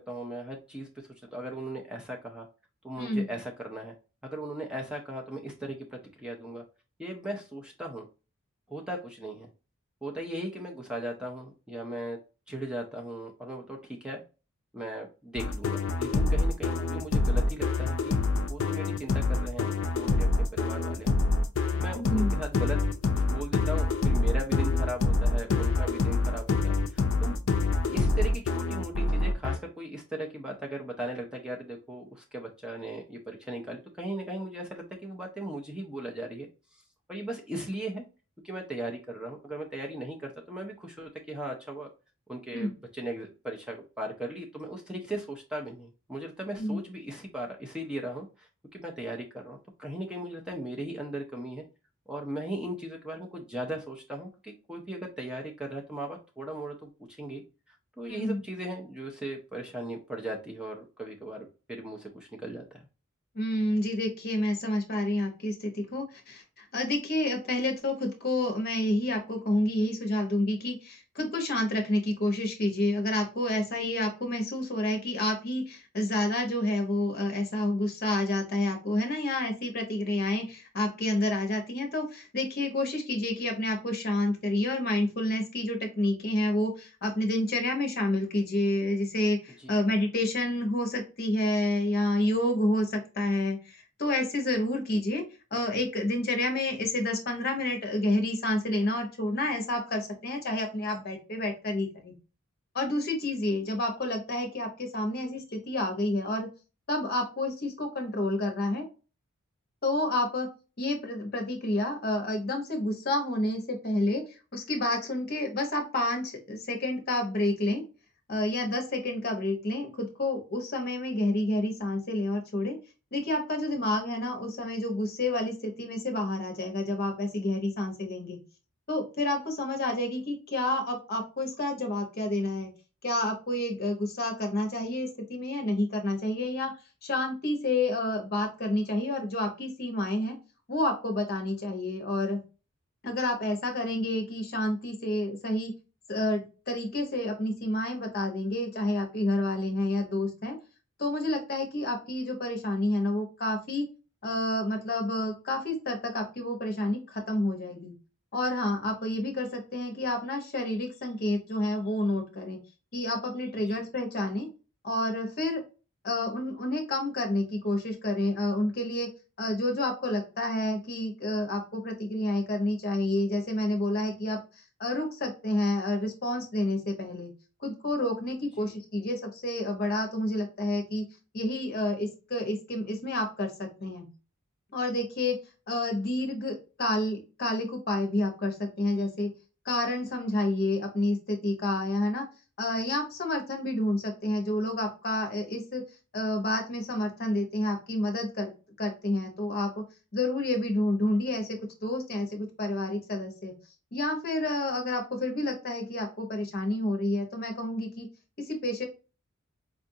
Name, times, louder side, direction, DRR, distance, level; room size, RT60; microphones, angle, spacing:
voice 1, 0.0-2.5 2.8-3.9 4.2-6.6 7.0-8.1 8.7-9.5 10.0-12.2 12.5-14.2 14.7-21.1 21.7-22.8 23.1-27.5 27.9-36.8 37.1-38.0 38.4-41.9 42.3-51.6 52.1-62.8 89.6-89.8 163.7-163.8 178.6-178.7, right 1 dB, 5° right, 0 dB, 0.5 m, -38 dB
voice 2, 3.0-3.3 21.9-22.3 42.5-42.7 46.6-46.8 58.1-58.4 63.3-95.2 95.5-102.1 102.7-106.5 106.9-108.9 109.8-110.5 110.8-114.2 114.5-117.8 118.3-122.8 123.1-128.4 128.9-132.7 133.0-136.8 137.0-140.4 140.7-142.4 143.0-145.7 146.1-150.6 151.0-153.9 154.2-157.9 158.3-162.6 162.9-164.5 164.8-165.6 166.0-169.1 169.4-174.4 174.8-177.3 177.6-181.0 181.3-184.1 184.7-185.4 185.7-189.3 189.6-192.2 192.6-195.8 196.1-198.5 198.8-199.8 200.1-203.5 203.9-208.1 208.4-208.8, left 1 dB, 45° left, 4 dB, 0.9 m, -29 dB
sound 1, 15.4-29.6, left 3 dB, 65° left, 0.4 m, -26 dB
4.5 x 2.5 x 2.6 m, 0.32 s
head